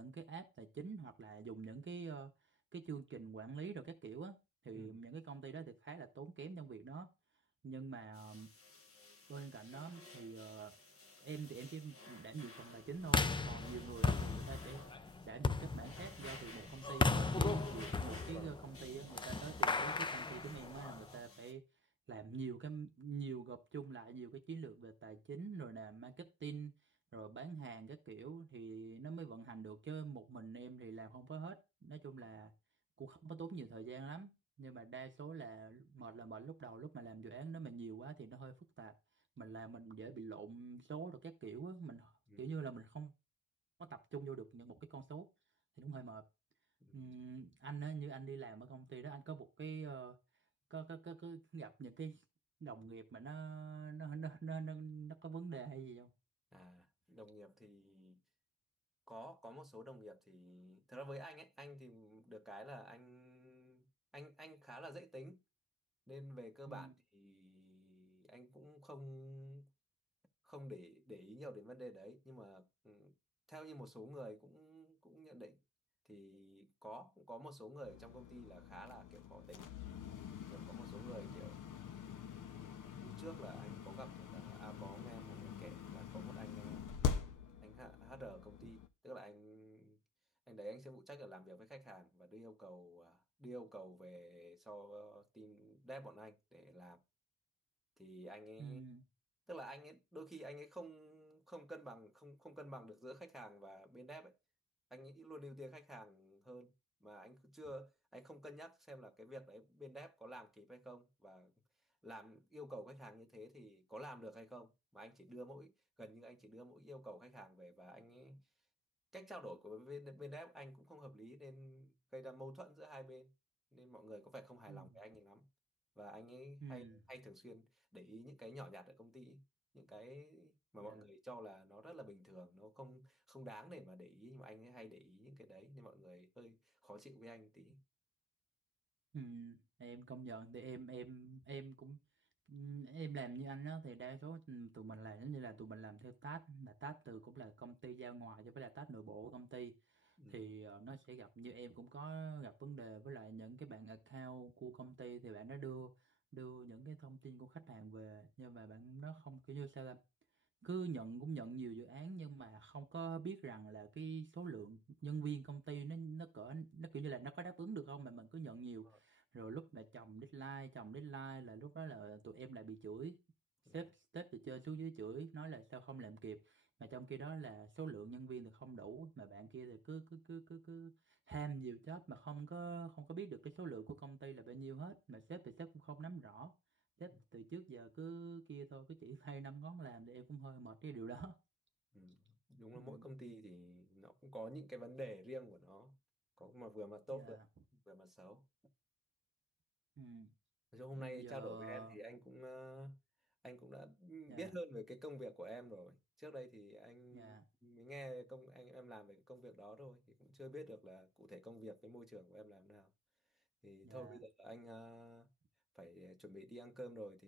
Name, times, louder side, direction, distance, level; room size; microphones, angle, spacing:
voice 1, 0.0-2.3 2.7-4.4 4.6-7.1 7.6-8.5 9.3-10.7 11.2-14.8 15.2-21.6 22.1-26.7 27.1-32.5 33.0-38.9 39.4-43.1 43.8-45.3 45.8-46.3 46.9-50.2 50.7-52.2 52.6-56.1 66.7-66.9 81.3-81.4 98.6-99.0 124.7-125.0 126.6-127.0 130.8-131.0 139.1-142.0 142.5-155.9 156.3-160.0 160.6-173.2 173.7-186.5 187.0-191.4 192.8-193.1 197.1-197.4 200.0-200.3 201.0-201.9 204.3-204.5 207.1-207.4 213.8-214.2, right 5 dB, 35° right, 0.8 m, -47 dB
sound 1, 8.1-21.5, left 2 dB, 40° left, 1.3 m, -57 dB
sound 2, 13.0-21.2, left 3 dB, 15° left, 0.4 m, -37 dB
voice 2, 42.3-42.6 46.8-47.1 56.5-58.2 59.1-63.9 64.1-65.4 66.1-69.7 70.4-73.1 73.5-75.6 76.1-79.7 80.5-81.5 83.0-86.9 87.6-90.0 90.5-97.0 98.0-98.8 99.5-104.4 104.9-106.7 107.0-111.5 112.0-115.7 116.0-118.4 119.1-123.3 123.7-125.5 126.0-129.4 129.7-137.8 150.2-150.5 173.7-173.8 191.9-196.0 196.4-197.4 197.7-198.4 200.7-203.0 203.4-207.4 207.6-212.9 213.6-215.3 215.7-217.2, equal, ahead, 1.0 m, -52 dB
sound 3, 77.8-88.9, left 7 dB, 65° left, 0.8 m, -45 dB
12.5 x 4.6 x 2.4 m
cardioid pair, 110°, 33 cm